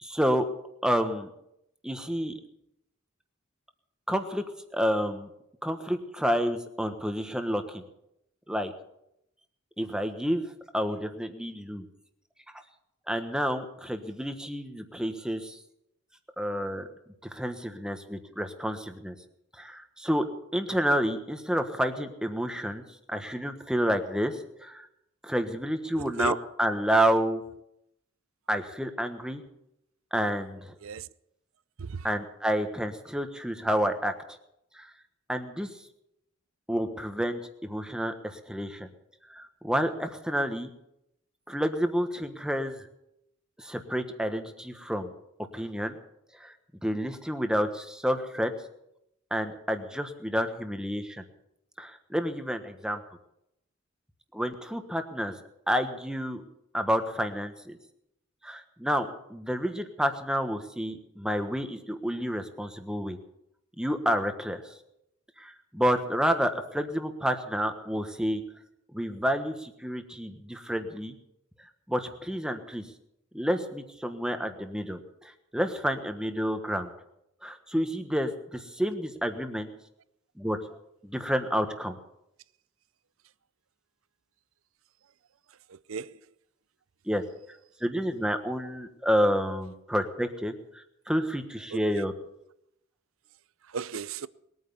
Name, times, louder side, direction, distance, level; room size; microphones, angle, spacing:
voice 1, 0.0-0.4 0.8-1.3 1.8-2.3 4.1-4.4 4.7-5.3 5.6-7.8 8.5-8.7 9.8-10.4 10.7-11.8 12.5-12.6 13.1-15.6 16.4-16.9 17.3-19.2 19.6-20.3 20.5-22.8 23.1-24.9 25.2-27.4 28.5-29.4 30.1-30.8 32.0-34.4 34.7-34.9 35.3-35.7 36.7-38.9 39.3-40.7 41.5-42.9 43.6-45.1 45.5-46.0 46.4-46.5 46.8-48.5 49.3-51.2 51.8-53.0 54.3-55.3 55.7-56.4 56.7-57.8 58.4-63.2 63.8-64.7 65.4-68.4 68.9-71.1 71.9-72.9 73.3-76.9 77.4-79.7 80.4-80.6 81.0-81.9 87.1-87.2 87.8-92.1, equal, 5° right, 1.3 m, -29 dB
voice 2, 26.0-26.4 30.8-31.1 31.8-32.1 85.7-86.2 91.7-92.0 93.7-94.3, right 6 dB, 80° right, 0.6 m, -35 dB
20.5 x 9.3 x 7.0 m
head